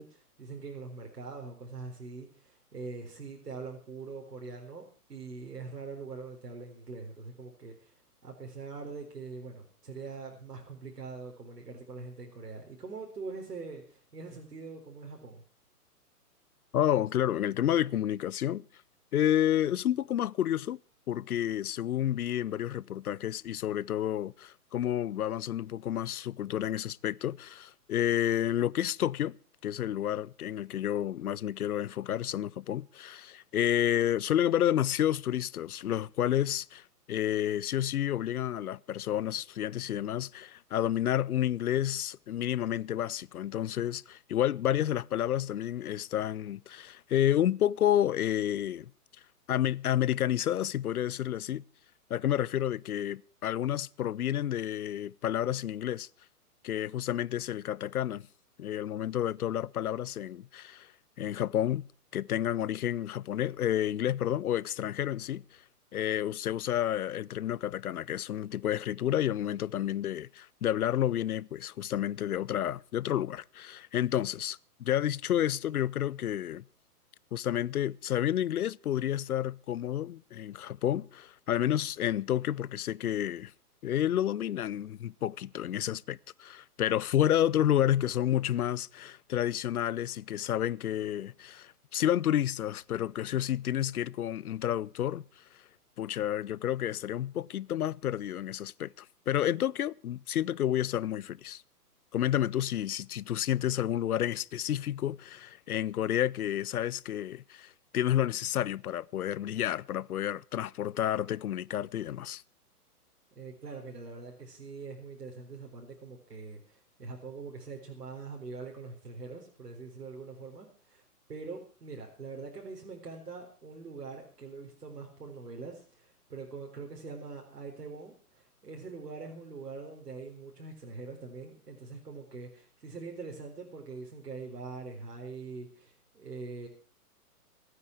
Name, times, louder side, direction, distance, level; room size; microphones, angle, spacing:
voice 1, 0.0-4.8 5.1-7.9 8.2-15.4 113.4-121.0 121.3-136.7, right 4 dB, 85° right, 4.3 m, -43 dB
voice 2, 16.7-18.6 19.1-20.8 21.1-29.4 29.6-48.9 49.5-51.6 52.1-56.1 56.6-58.3 58.6-60.9 61.2-61.9 62.1-65.4 65.9-76.6 77.3-83.5 83.8-95.2 96.0-101.6 102.1-112.4, left 11 dB, 70° left, 0.7 m, -30 dB
24.5 x 9.6 x 4.7 m
hypercardioid pair, 150°, 46 cm